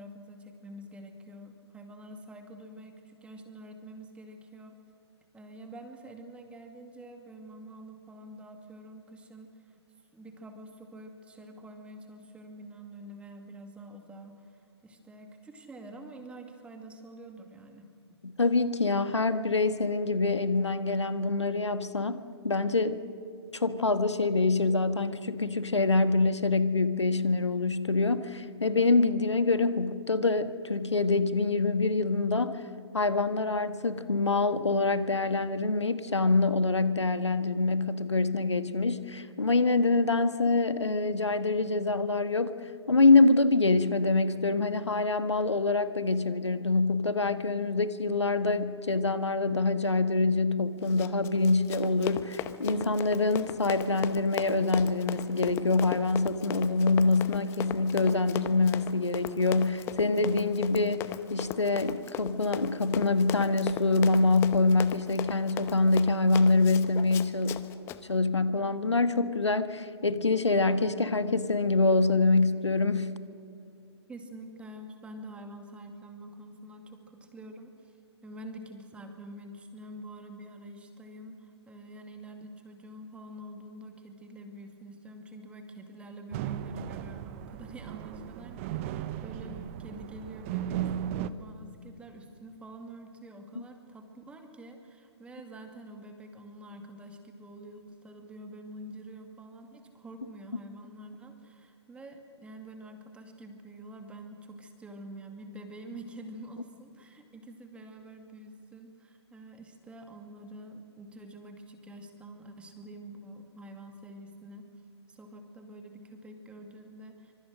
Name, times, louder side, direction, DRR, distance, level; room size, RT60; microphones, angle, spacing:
voice 1, 0.0-4.8 5.3-9.8 10.1-17.9 74.1-78.0 78.2-114.7 115.1-117.3, right 1 dB, 10° right, 5 dB, 2.3 m, -47 dB
voice 2, 18.2-23.0 23.5-32.6 32.9-42.6 42.9-67.7 68.1-73.1, left 3 dB, 80° left, 11 dB, 1.6 m, -25 dB
Run, 50.8-68.0, left 11 dB, 15° left, 0.9 m, -38 dB
sound 1, 86.3-91.3, right 11 dB, 30° right, 1.0 m, -36 dB
26.5 x 26.0 x 6.5 m, 2.4 s
figure-of-eight pair, 130°, 14 cm